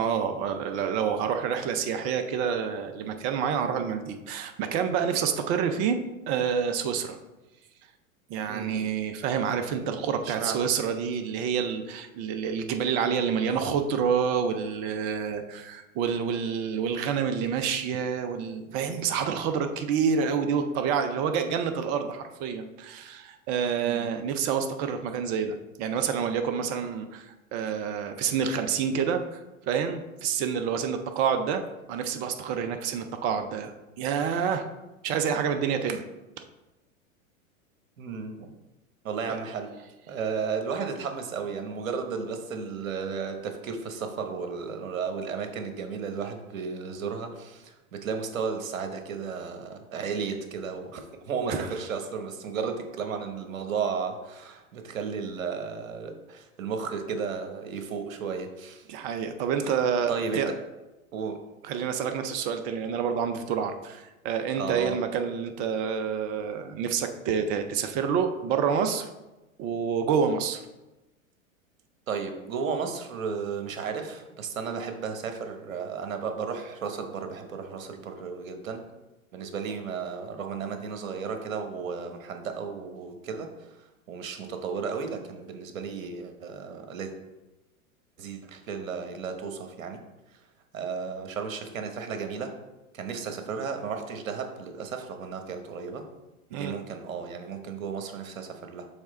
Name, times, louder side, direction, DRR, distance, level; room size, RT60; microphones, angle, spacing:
voice 1, 0.0-7.2 8.3-27.3 27.5-31.6 31.9-34.7 35.0-36.0 36.4-36.5 39.3-39.4 51.5-51.7 58.9-60.5 61.6-69.1 69.6-70.6 96.5-96.7, right 7 dB, 25° right, 7 dB, 0.3 m, -28 dB
voice 2, 8.5-8.9 10.2-10.6 23.8-24.1 38.0-38.5 39.0-39.7 40.1-58.9 60.1-60.4 61.1-61.4 64.6-65.0 72.1-78.8 79.3-87.1 88.2-90.0 90.7-92.5 92.9-96.0 96.5-98.9, right 5 dB, 70° right, 6 dB, 1.0 m, -34 dB
6.4 x 3.4 x 4.2 m, 1.0 s
hypercardioid pair, 100°, 41 cm